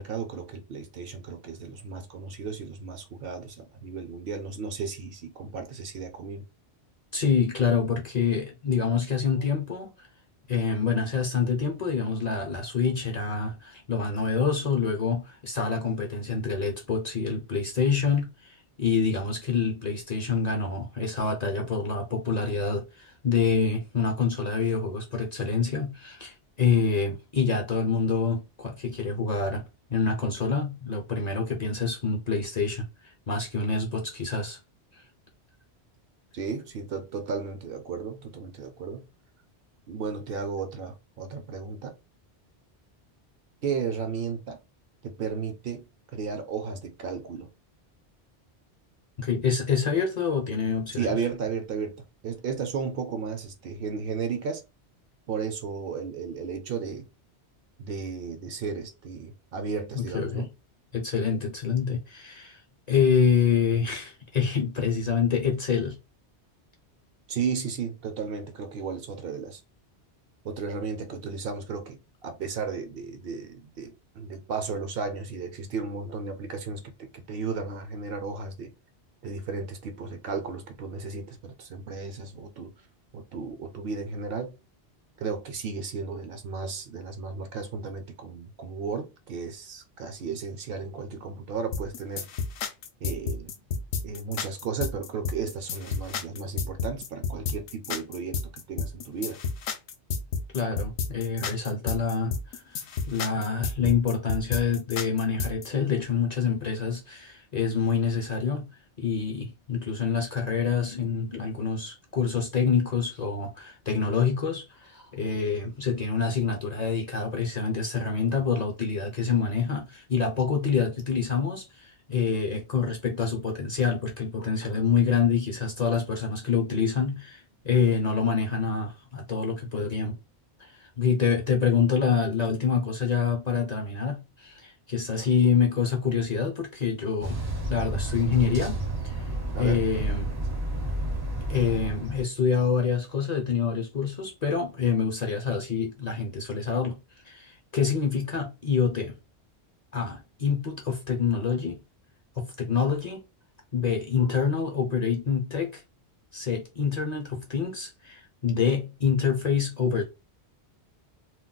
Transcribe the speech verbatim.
mercado, creo que el PlayStation creo que es de los más conocidos y los más jugados a, a nivel mundial. No, no sé si, si compartes esa idea conmigo. Sí, claro, porque digamos que hace un tiempo, eh, bueno, hace bastante tiempo, digamos, la, la Switch era lo más novedoso, luego estaba la competencia entre el Xbox y el PlayStation, y digamos que el PlayStation ganó esa batalla por la popularidad de una consola de videojuegos por excelencia. Eh, y ya todo el mundo cua- que quiere jugar en una consola, lo primero que piensa es un PlayStation, más que un Xbox quizás. Sí, sí, to- totalmente de acuerdo, totalmente de acuerdo. Bueno, te hago otra, otra pregunta. ¿Qué herramienta te permite crear hojas de cálculo? Ok, ¿Es, es abierto o tiene Sí, opciones? abierta, abierta, abierta. Es- Estas son un poco más este, gen- genéricas, por eso el, el- el hecho de, de, de ser este, abiertas, Ok, digamos, ok. ¿no? Excelente, excelente. Eh, eh, precisamente Excel. Sí, sí, sí, totalmente. Creo que igual es otra de las, otra herramienta que utilizamos. Creo que a pesar de, de, de- de- del paso de los años y de existir un montón de aplicaciones que te, que te ayudan a generar hojas de, de diferentes tipos de cálculos que tú necesites para tus empresas o tu, o tu, o tu vida en general, creo que sigue siendo de las más, de las más marcadas juntamente con, con Word, que es casi esencial en cualquier computadora. Puedes tener eh, eh, muchas cosas, pero creo que estas son las más, las más importantes para cualquier tipo de proyecto que tengas en tu vida. Claro, eh, resalta la, la, la importancia de, de manejar Excel. De hecho, en muchas empresas es muy necesario y incluso en las carreras, en algunos cursos técnicos o tecnológicos, eh, se tiene una asignatura dedicada precisamente a esta herramienta por la utilidad que se maneja y la poca utilidad que utilizamos eh, con respecto a su potencial, porque el potencial es muy grande y quizás todas las personas que lo utilizan eh, no lo manejan a, a todo lo que podrían. Y te, te pregunto la, la última cosa ya para terminar, que esta sí me causa curiosidad porque yo, la verdad, estudio ingeniería. A ver, eh, eh, He estudiado varias cosas, he tenido varios cursos, pero eh, me gustaría saber si la gente suele saberlo. ¿Qué significa I o T? A. Input of Technology. Of technology. B. Internal Operating Tech. C. Internet of Things. D. Interface over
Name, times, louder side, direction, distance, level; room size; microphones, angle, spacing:
voice 1, 0.0-6.4 36.3-39.0 39.9-41.9 43.6-44.6 45.0-45.8 46.1-47.5 51.0-54.6 55.3-57.1 57.8-60.5 67.3-69.6 70.4-78.7 79.2-82.7 83.1-84.6 85.2-92.2 93.0-93.5 94.0-99.4 139.5-139.9, right 5 dB, 65° right, 0.7 m, -34 dB
voice 2, 7.1-9.9 10.5-34.6 49.2-51.1 59.9-60.5 60.9-62.6 62.9-66.0 100.5-102.6 103.1-108.7 109.0-130.2 130.6-130.7 131.0-137.4 137.7-139.2 139.6-140.3 141.5-147.0 147.3-149.1 149.9-151.8 152.4-153.2 153.7-155.8 156.3-160.1, left 6 dB, 50° left, 0.6 m, -26 dB
sound 1, 91.7-105.7, left 5 dB, 75° left, 0.8 m, -31 dB
sound 2, 137.2-142.2, right 1 dB, 30° right, 0.4 m, -31 dB
2.2 x 2.2 x 3.7 m
omnidirectional pair, 1.1 m